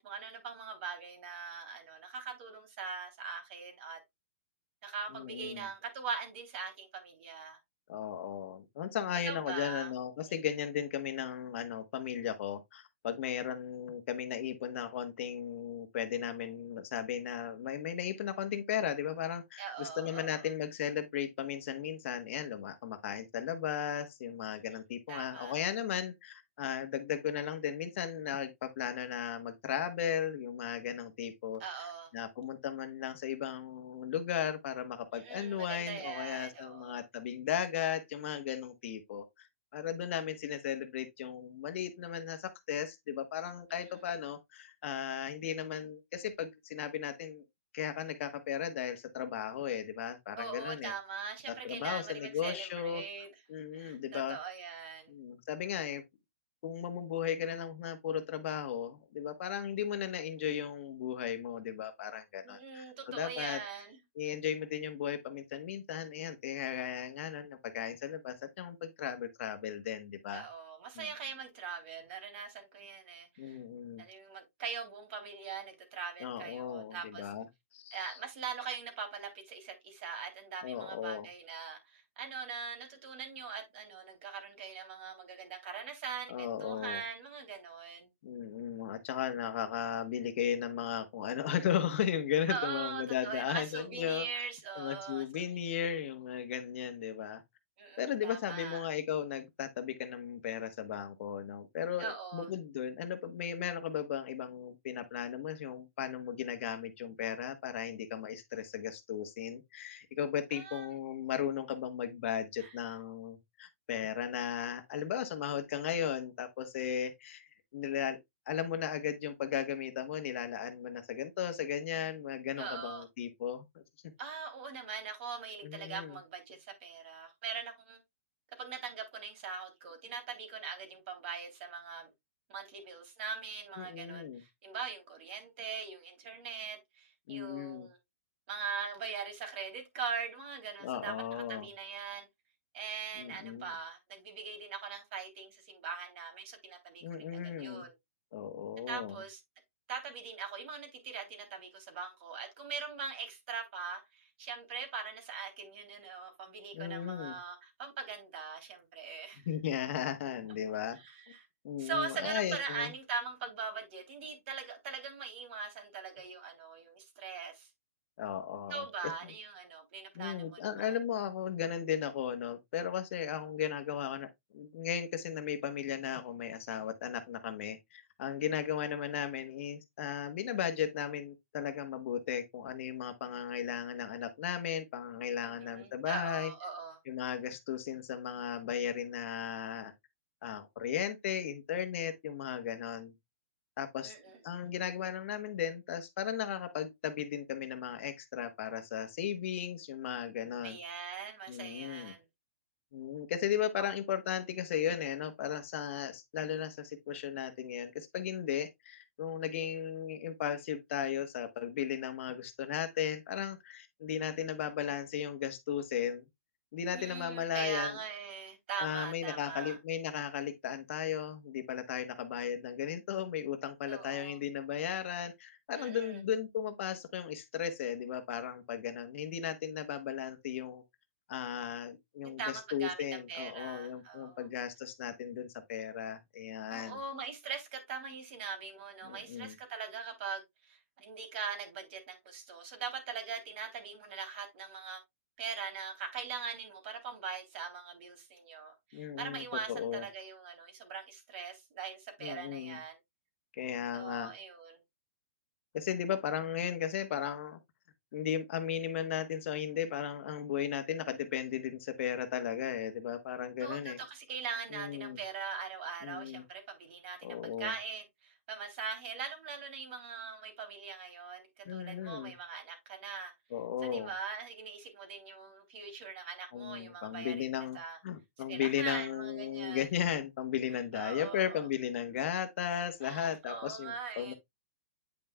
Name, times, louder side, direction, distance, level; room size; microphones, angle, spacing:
voice 1, 0.0-4.0 4.8-7.6 9.2-9.9 19.6-20.5 25.1-25.6 31.6-32.1 35.1-37.0 43.7-44.1 50.3-53.3 53.7-55.1 62.4-64.0 70.3-73.6 74.0-77.3 77.9-88.1 92.5-95.6 97.8-98.9 102.0-102.5 110.5-110.9 112.6-112.8 122.6-123.0 124.2-128.0 128.6-132.1 132.5-138.0 138.5-141.1 141.5-142.3 142.7-147.9 148.9-149.4 149.9-159.4 160.9-161.5 161.8-167.7 168.7-171.0 185.4-187.0 194.0-194.4 200.6-202.2 203.8-203.9 216.9-219.8 223.9-224.4 225.7-226.2 232.2-234.5 236.7-245.0 245.4-253.0 253.9-254.8 263.6-273.3 273.8-278.0 278.5-279.9 280.9-281.7 283.0-284.3, right 5 dB, 50° right, 3.2 m, -42 dB
voice 2, 5.1-5.6 7.9-31.9 32.1-39.5 39.7-47.4 47.7-50.9 51.6-53.0 53.5-54.4 55.1-56.0 56.6-63.6 64.2-70.5 70.9-71.1 73.4-74.0 76.2-77.5 77.7-78.2 80.6-81.3 86.3-87.0 88.2-94.2 94.7-97.4 98.0-118.2 118.5-123.8 125.6-126.2 133.8-134.4 137.3-137.9 140.8-141.7 143.2-143.7 147.0-147.8 148.3-149.2 156.7-157.4 159.5-161.0 161.6-162.9 168.2-168.8 170.1-186.5 187.1-189.9 190.4-193.1 193.8-194.1 194.4-200.8 201.5-202.1 202.9-216.2 216.7-218.0 218.8-230.8 231.3-237.0 239.0-239.5 248.9-250.0 252.2-252.8 253.5-254.3 255.7-257.6 258.1-264.0 264.7-265.2 266.0-266.4 267.2-267.7 271.6-272.3 273.5-274.1 276.5-277.8 278.0-284.3, left 9 dB, 55° left, 1.2 m, -36 dB
9.3 x 5.6 x 2.3 m
hypercardioid pair, 145°, 8 cm